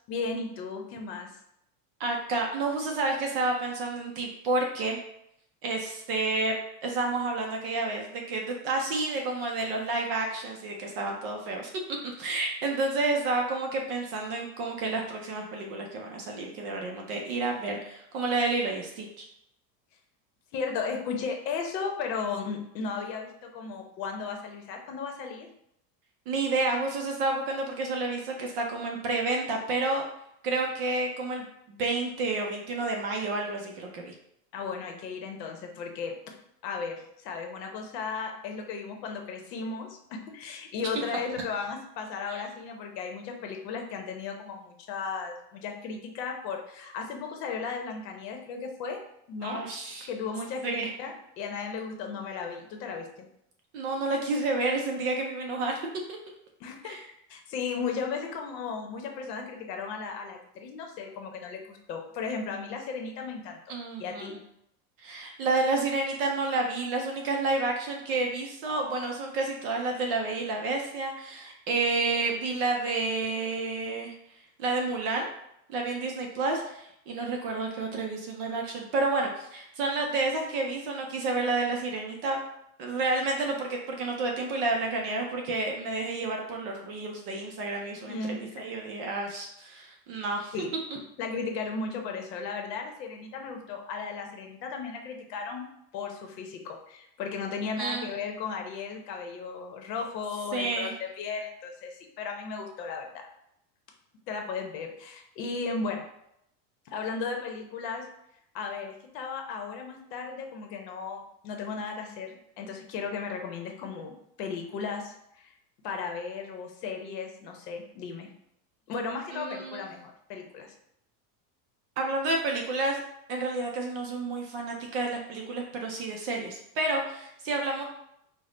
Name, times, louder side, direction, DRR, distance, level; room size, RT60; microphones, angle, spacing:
voice 1, 0.1-1.3 20.5-25.5 34.5-36.3 36.6-49.0 49.3-49.7 50.1-53.3 56.6-57.0 57.3-63.7 64.0-64.4 88.1-88.4 90.5-90.7 91.2-95.7 95.9-103.3 104.3-106.0 106.9-108.1 108.5-115.5 115.8-118.3 118.9-120.7, left 5 dB, 75° left, 3 dB, 1.0 m, -35 dB
voice 2, 2.0-5.0 5.6-11.7 12.2-19.3 26.3-30.0 30.4-34.1 42.3-42.4 49.4-50.1 50.6-50.9 53.7-56.2 56.8-57.0 63.7-64.4 65.0-75.3 75.7-82.4 82.8-90.5 97.8-98.1 100.5-100.9 119.3-119.8 122.0-123.0 123.3-127.8, right 3 dB, 40° right, 1 dB, 0.4 m, -30 dB
4.9 x 2.1 x 3.8 m, 0.76 s
supercardioid pair, 170°, 50 cm